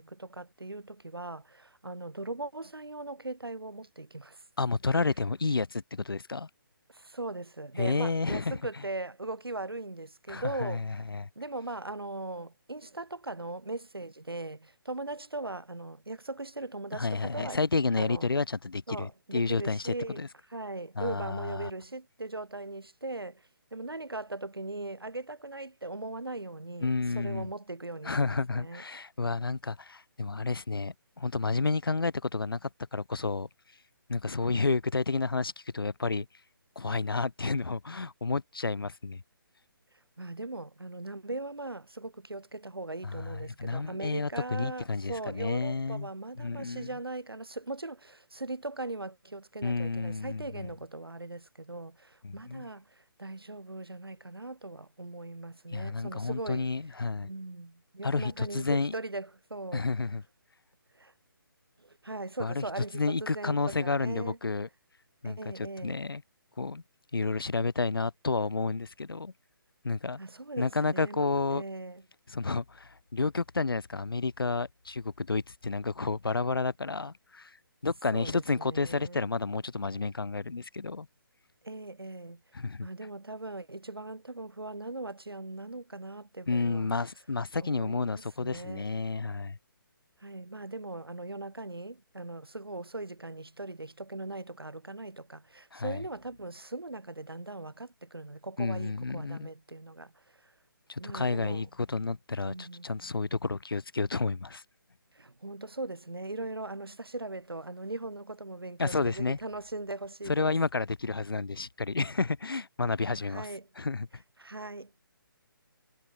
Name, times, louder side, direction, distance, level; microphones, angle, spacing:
voice 1, 0.0-4.4 6.9-10.8 11.4-17.6 17.9-18.3 18.9-20.2 20.5-23.4 23.7-28.8 40.2-56.7 57.2-59.8 61.0-61.1 61.8-64.4 65.2-66.0 70.2-71.2 71.5-72.0 78.1-79.2 81.6-82.4 82.8-86.9 87.6-88.9 90.2-100.5 101.0-101.7 102.4-102.9 105.1-110.5 113.3-113.7 114.4-114.9, right 2 dB, 85° right, 4.1 m, -39 dB
voice 2, 4.6-6.5 7.8-8.6 10.3-11.3 16.9-20.3 21.0-21.7 26.8-27.5 28.0-33.5 34.1-36.3 36.8-39.2 43.0-46.1 46.4-46.9 49.6-50.7 52.2-52.7 55.7-57.3 58.0-58.9 59.7-60.2 62.4-64.7 65.2-66.2 66.6-66.8 67.1-69.3 69.8-70.2 70.6-71.6 72.3-77.6 77.8-81.1 82.5-82.9 86.5-89.6 95.7-96.0 98.6-99.5 100.9-104.6 108.8-109.4 110.2-114.2, left 3 dB, 75° left, 2.1 m, -31 dB
figure-of-eight pair, 145°, 12 cm